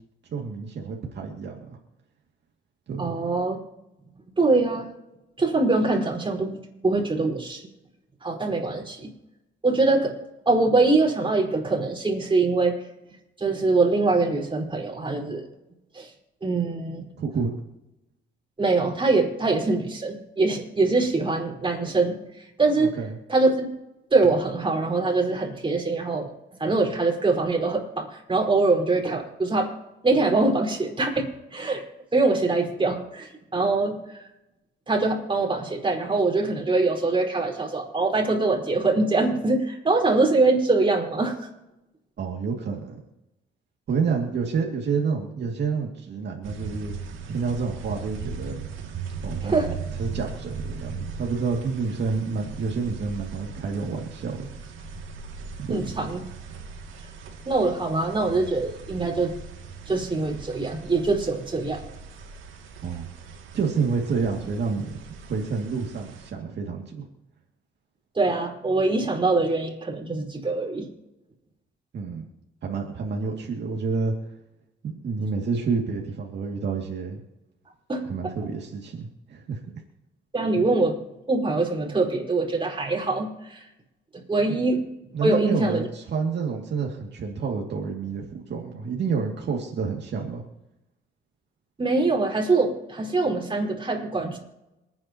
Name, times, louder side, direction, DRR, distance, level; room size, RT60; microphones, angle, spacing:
voice 1, 0.3-1.7 2.9-3.1 17.2-17.5 23.0-23.1 42.2-43.0 43.9-46.9 47.3-48.6 49.2-49.6 50.0-54.5 55.6-55.9 62.8-63.1 63.5-65.0 65.3-67.0 69.0-69.1 71.9-72.2 72.6-74.1 74.8-77.2 78.1-79.6 85.1-90.4, right 5 dB, 60° right, 0 dB, 2.5 m, -29 dB
voice 2, 3.0-3.6 4.4-4.9 5.4-6.6 6.8-7.7 8.2-9.1 9.6-10.1 10.5-12.7 13.4-15.4 15.9-16.1 16.4-17.0 18.6-22.1 22.6-22.9 23.3-23.7 24.1-26.3 26.6-29.7 30.0-31.8 32.1-34.3 34.9-41.3 49.4-49.8 55.7-56.2 57.5-59.3 59.9-61.8 68.1-70.9 77.9-78.3 80.3-81.0 81.3-83.6 84.3-84.8 85.2-85.9 91.8-94.4, right 3 dB, 25° right, 0 dB, 4.7 m, -23 dB
sound 1, 46.4-66.3, right 5 dB, 85° right, 2.5 m, -38 dB
27.5 x 9.5 x 3.0 m, 0.93 s
cardioid pair, 90°, 20 cm